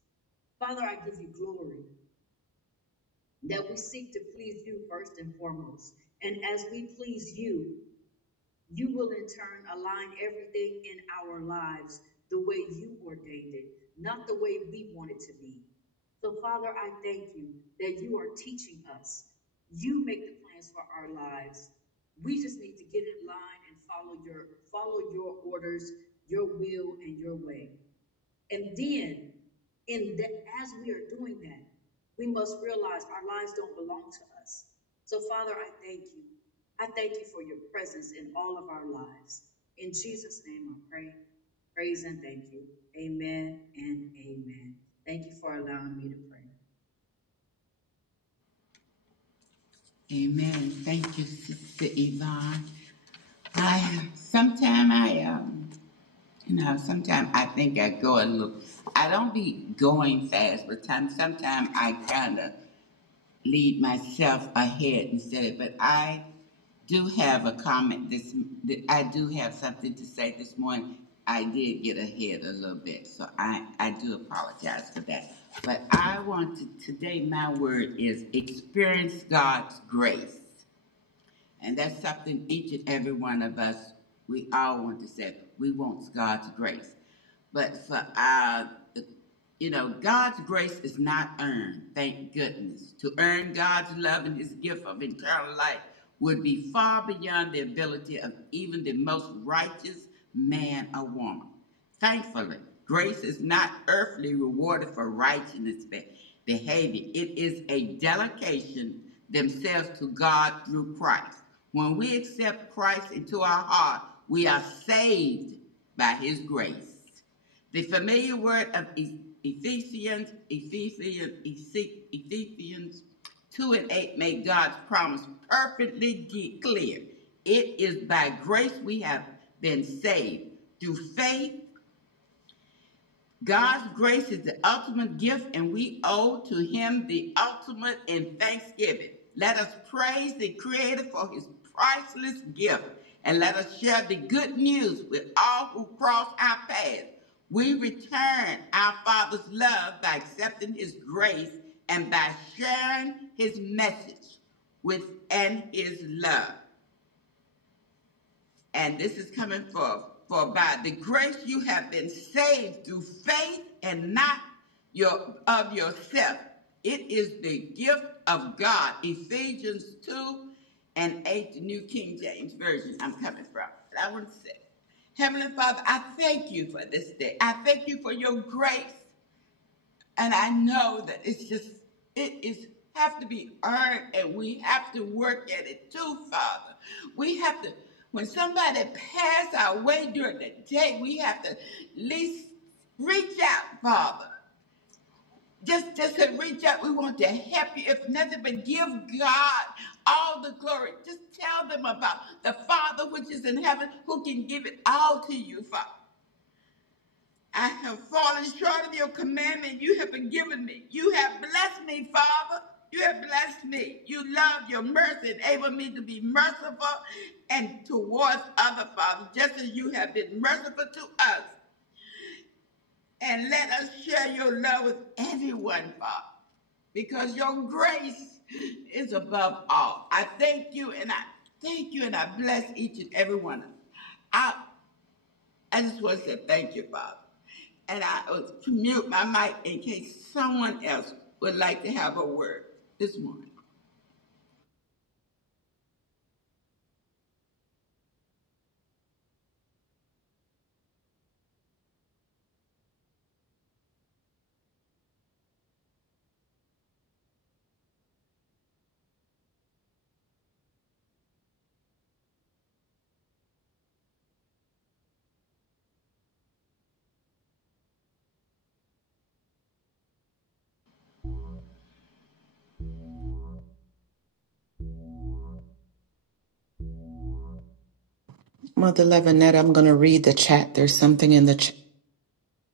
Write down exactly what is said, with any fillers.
Father, I give you glory that we seek to please you first and foremost. And as we please you, you will in turn align everything in our lives the way you ordained it, not the way we want it to be. So, Father, I thank you that you are teaching us. You make the plans for our lives. We just need to get in line and follow your, follow your orders, your will, and your way. And then, in that, as we are doing that, we must realize our lives don't belong to us. So, Father, I thank you. I thank you for your presence in all of our lives. In Jesus' name I pray, praise, and thank you. Amen and amen. Thank you for allowing me to pray. Amen. Thank you, Sister Yvonne. I sometimes I um, you know, sometimes I think I go a little. I don't be going fast, but time sometimes I kind of lead myself ahead instead. But I do have a comment. This I do have something to say this morning. I did get ahead a little bit, so I I do apologize for that. But I want to today. My word is experience God's grace, and that's something each and every one of us we all want to say. We want God's grace, but for our You know, God's grace is not earned, thank goodness. To earn God's love and his gift of eternal life would be far beyond the ability of even the most righteous man or woman. Thankfully, grace is not earthly rewarded for righteousness behavior. It is a delegation themselves to God through Christ. When we accept Christ into our heart, we are saved by his grace. The familiar word of Ephesians, Ephesians, Ephesians two and eight make God's promise perfectly clear. It is by grace we have been saved through faith. God's grace is the ultimate gift, and we owe to him the ultimate in thanksgiving. Let us praise the Creator for his priceless gift, and let us share the good news with all who cross our path. We return our Father's love by accepting his grace and by sharing his message with and his love. And this is coming for, for by the grace you have been saved through faith and not your of yourself. It is the gift of God. Ephesians two and eight, the New King James Version I'm coming from. And I want to say, Heavenly Father, I thank you for this day. I thank you for your grace. And I know that it's just, it is have to be earned, and we have to work at it too, Father. We have to, when somebody passes our way during the day, we have to at least reach out, Father. Just, just to reach out, we want to help you, if nothing but give God all the glory. Just tell them about the Father which is in heaven, who can give it all to you, Father. I have fallen short of your commandment. You have forgiven me. You have blessed me, Father. You have blessed me. You love your mercy, enable me to be merciful and towards other fathers, just as you have been merciful to us. And let us share your love with everyone, Father, because your grace is above all. I thank you, and I thank you, and I bless each and every one of them. I, I just want to say thank you, Father. And I will mute my mic in case someone else would like to have a word this morning. Mother Levinette, I'm going to read the chat. There's something in the chat.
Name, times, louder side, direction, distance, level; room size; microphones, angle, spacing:
voice 1, 0.6-1.8 3.4-5.9 6.2-7.7 8.7-12.0 12.3-13.6 14.0-15.6 16.2-17.5 17.8-19.2 19.7-20.2 20.4-21.7 22.2-24.4 24.7-25.9 26.3-27.7 28.5-29.2 29.9-31.6 32.2-34.6 35.1-36.3 36.8-39.4 39.8-41.1 41.8-42.7 42.9-44.7 45.1-46.5, left 1 dB, 20° left, 3.3 m, -36 dB
voice 2, 50.1-52.9 53.5-55.7 56.5-62.5 63.4-66.2 66.9-70.8 71.3-75.3 75.5-80.3 81.6-83.7 84.3-85.3 85.6-86.8 87.5-88.7 88.9-89.0 89.6-92.8 93.0-95.8 96.2-100.0 100.3-101.4 102.0-102.6 102.9-109.0 109.3-111.2 111.7-114.0 114.3-115.4 116.0-116.8 117.7-119.1 119.4-122.9 123.5-127.0 127.5-129.2 129.6-130.4 130.8-131.5 133.4-139.1 139.3-141.4 141.8-142.8 143.2-147.0 147.5-151.5 151.9-153.1 153.4-154.3 154.8-155.0 155.3-156.5 158.7-160.0 160.3-164.4 164.9-166.4 166.8-168.0 168.3-170.4 171.0-174.5 175.2-178.9 180.2-181.6 182.2-182.6 182.9-187.7 188.1-192.4 193.0-194.4 195.6-205.9 207.5-212.6 212.9-221.4 222.0-222.4 223.2-226.2 226.9-228.2 228.5-231.2 231.6-233.6 233.9-234.6 235.7-237.1 237.5-241.1 241.4-242.6 243.0-243.3, left 3 dB, 55° left, 1.5 m, -27 dB
sound 1, 271.2-271.6 272.8-273.6 274.8-275.6 276.8-277.6, right 1 dB, ahead, 2.2 m, -36 dB
voice 3, 278.8-281.7, right 8 dB, 60° right, 0.6 m, -17 dB
21.5 x 9.0 x 6.5 m
cardioid pair, 55°, 40 cm